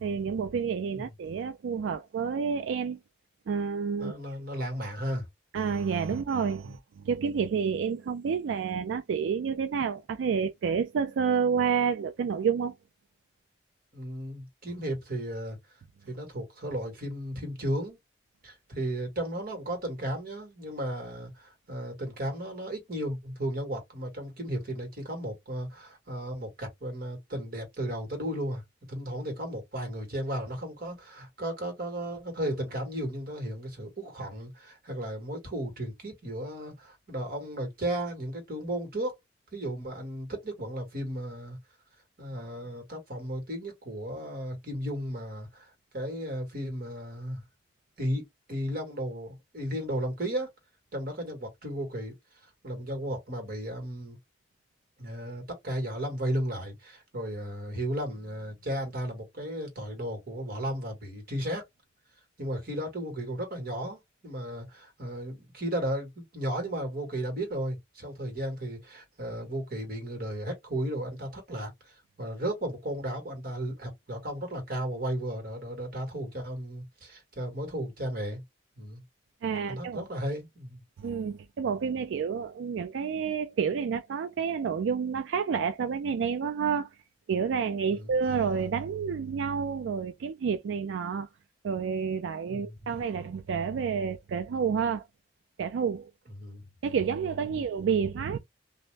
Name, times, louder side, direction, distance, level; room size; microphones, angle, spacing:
voice 1, 0.0-3.0 3.5-4.1 5.5-12.8 79.4-80.0 81.0-86.9 87.3-91.3 91.6-95.1 95.6-96.1 96.8-98.4, right 6 dB, 85° right, 0.3 m, -29 dB
voice 2, 4.0-5.3 13.9-15.6 16.0-18.0 18.4-28.6 28.9-39.1 39.5-41.6 42.2-47.4 48.0-50.5 50.9-52.1 52.4-54.2 55.0-61.7 62.4-78.4 78.8-79.0 79.7-80.8 87.9-88.1 92.5-92.8 96.4-96.7 97.4-97.6, right 1 dB, 55° right, 1.4 m, -34 dB
2.5 x 2.1 x 3.2 m
head